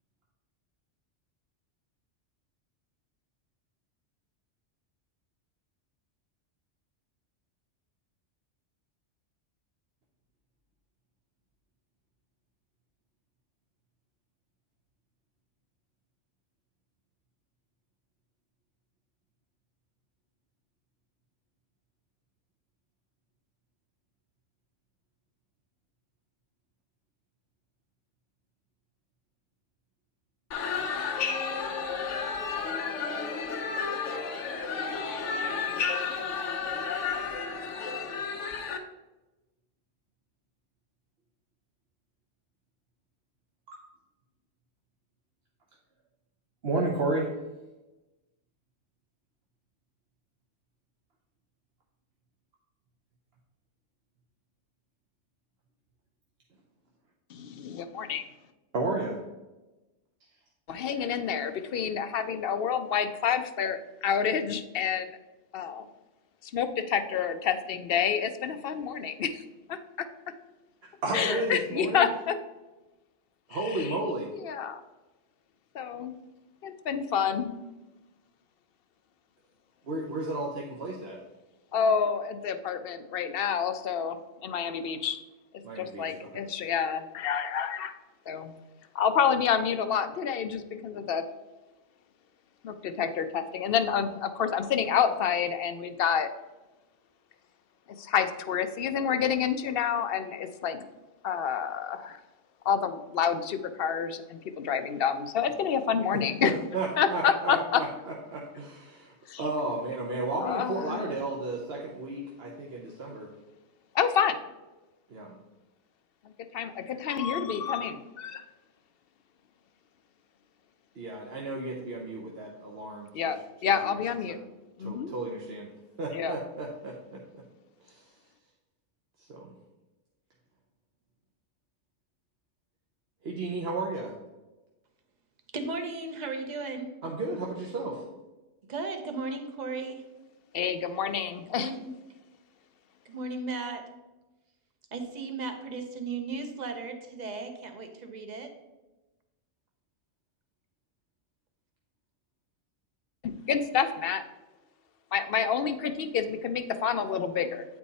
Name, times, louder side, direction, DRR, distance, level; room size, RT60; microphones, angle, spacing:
sound 1, 30.5-38.8, left 5 dB, 85° left, 1.1 m, -32 dB
voice 1, 46.6-47.3 58.7-59.2 71.0-72.1 73.5-74.3 79.8-81.2 85.6-86.4 106.4-113.3 115.1-115.3 121.0-123.1 123.8-124.0 124.3-124.4 124.8-125.7 126.0-127.4 127.8-128.1 129.3-129.5 133.2-134.1 137.0-138.0, right 2 dB, 60° right, -1 dB, 1.1 m, -33 dB
voice 2, 57.3-58.2 60.7-65.1 65.5-65.9 66.4-69.4 69.7-70.1 71.1-72.4 73.7-74.0 74.3-74.8 75.7-76.1 76.6-77.6 81.7-85.2 85.8-87.9 88.3-88.5 88.9-91.3 92.6-96.3 98.0-100.8 101.2-102.2 102.7-106.5 107.0-107.8 109.3-109.4 110.4-111.0 113.9-114.4 116.5-118.4 123.1-124.4 124.8-125.1 126.1-126.4 140.5-141.7 153.2-154.2 155.1-157.6, left 7 dB, 60° left, 10 dB, 0.7 m, -28 dB
voice 3, 135.5-136.9 138.7-140.0 141.5-141.9 143.0-143.8 144.9-148.5, right 3 dB, 40° right, 6 dB, 0.9 m, -36 dB
8.8 x 4.6 x 4.1 m, 1.1 s
omnidirectional pair, 1.2 m